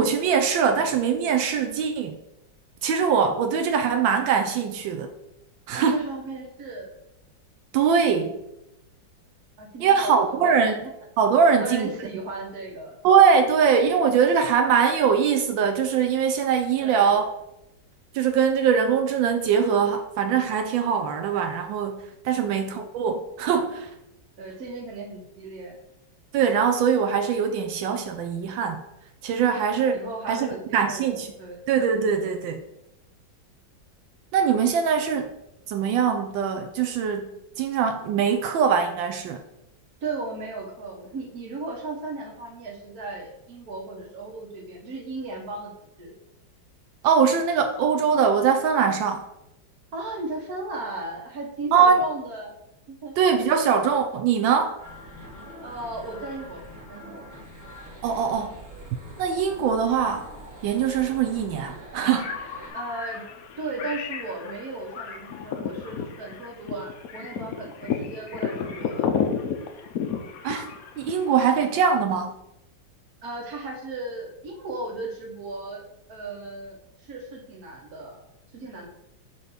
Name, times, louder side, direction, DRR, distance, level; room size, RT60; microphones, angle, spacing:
voice 1, 0.0-2.2 2.8-5.1 5.7-6.0 7.7-8.4 9.8-10.8 11.2-11.9 13.0-17.3 18.1-23.9 26.3-28.8 29.2-30.0 30.3-31.3 31.7-32.6 34.3-35.3 35.7-39.4 47.0-49.2 51.7-52.0 53.2-54.8 58.0-58.5 59.2-60.3 60.6-62.3 70.4-70.7 71.0-72.3, right 6 dB, 85° right, 5 dB, 1.4 m, -22 dB
voice 2, 5.7-6.9 9.6-10.8 11.5-13.0 16.8-17.2 22.4-22.6 24.4-25.8 29.5-29.6 29.9-31.6 32.2-32.4 40.0-45.7 46.0-46.1 49.9-52.5 52.9-53.2 55.6-57.2 62.7-63.2 63.6-69.1 73.2-78.2 78.5-78.9, right 2 dB, 55° right, 0 dB, 1.7 m, -36 dB
sound 1, 54.8-62.7, equal, 10° right, 1.4 m, -44 dB
sound 2, 62.2-71.6, left 7 dB, 65° left, 1.0 m, -32 dB
6.8 x 3.3 x 5.7 m, 0.87 s
omnidirectional pair, 2.0 m